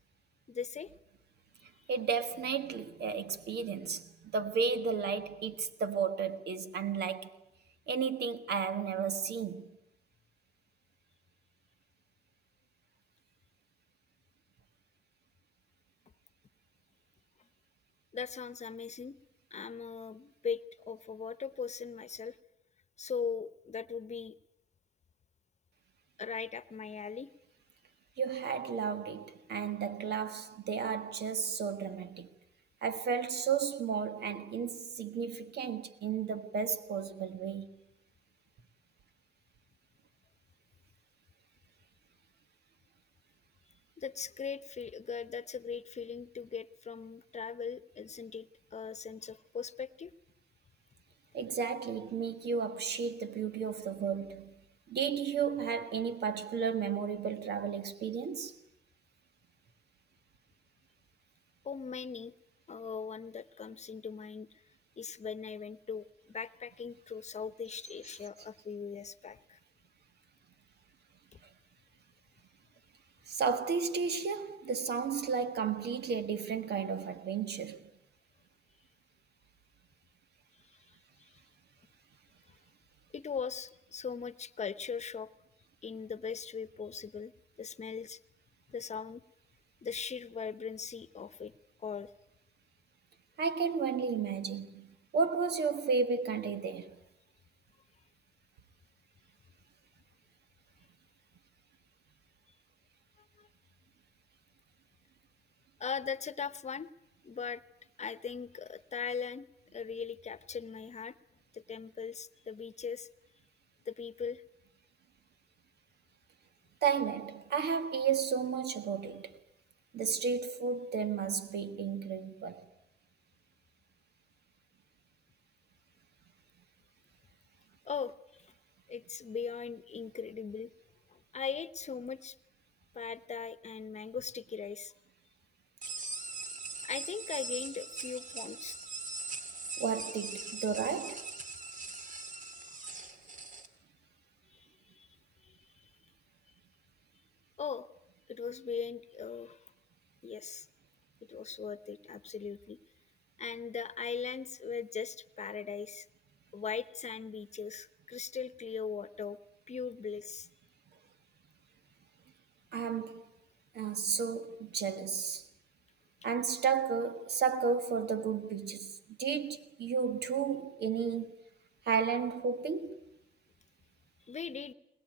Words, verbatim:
They say, It definitely a experience. The way the light hits the water is unlike anything I have never seen. that sounds amazing. I'm a bit of a water person myself, so that would be right up my alley. You had loved it, and the clouds, they are just so dramatic. I felt so small and insignificant in the best possible way. That's great. Feel, good- that's a great feeling to get from travel, isn't it? A sense of perspective. Exactly, it makes you appreciate the beauty of the world. Did you have any particular memorable travel experience? Oh, many. Uh, one that comes into mind is when I went to backpacking through Southeast Asia a few years back. Southeast Asia? This sounds like completely a different kind of adventure. It was so much culture shock in the best way possible. The smells, the sound, the sheer vibrancy of it all. I can only imagine. What was your favorite country there? Uh, that's a tough one, but I think uh, Thailand uh, really captured my heart. The temples, the beaches, the people. Thailand. I have heard so much about it. The street food there must be incredible. Oh, it's beyond incredible. I ate so much pad thai and mango sticky rice. I think I gained a few pounds. Worth it, though, right? Oh, it was beyond. Oh, yes, it was worth it, absolutely. And the islands were just paradise. White sand beaches, crystal clear water, pure bliss. I'm uh, so jealous. And sucker, sucker for the good beaches. Did you do any island hopping? We did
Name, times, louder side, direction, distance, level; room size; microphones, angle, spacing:
voice 1, 0.5-0.9 18.1-19.2 19.5-20.6 20.9-22.4 23.0-24.3 26.2-27.3 44.0-50.1 61.6-62.3 62.7-64.5 65.0-69.6 71.3-71.4 81.2-81.3 83.1-85.3 85.8-87.3 87.6-88.2 88.7-89.2 89.8-91.5 91.8-92.1 103.4-103.5 105.8-106.9 107.2-107.6 108.0-111.2 111.5-113.1 113.9-114.4 127.8-128.1 128.9-130.7 131.1-132.4 132.9-134.9 136.8-138.8 142.8-142.9 144.5-145.1 145.4-145.9 147.6-147.9 148.3-149.6 150.2-150.7 151.3-152.8 153.4-156.1 156.5-159.4 159.7-160.5 174.3-174.7, left 6 dB, 40° left, 1.0 m, -39 dB
voice 2, 1.9-7.4 7.9-9.7 28.2-32.3 32.8-37.8 51.3-54.5 54.9-58.5 73.3-77.8 93.4-94.9 95.1-97.0 116.8-119.3 119.9-122.7 139.8-141.3 162.7-163.3 163.7-165.5 166.2-171.3 171.8-173.0, right 6 dB, 75° right, 1.6 m, -33 dB
sound 1, 135.8-143.7, right 3 dB, 50° right, 2.6 m, -41 dB
21.0 x 20.5 x 9.2 m
cardioid pair, 85°, 17 cm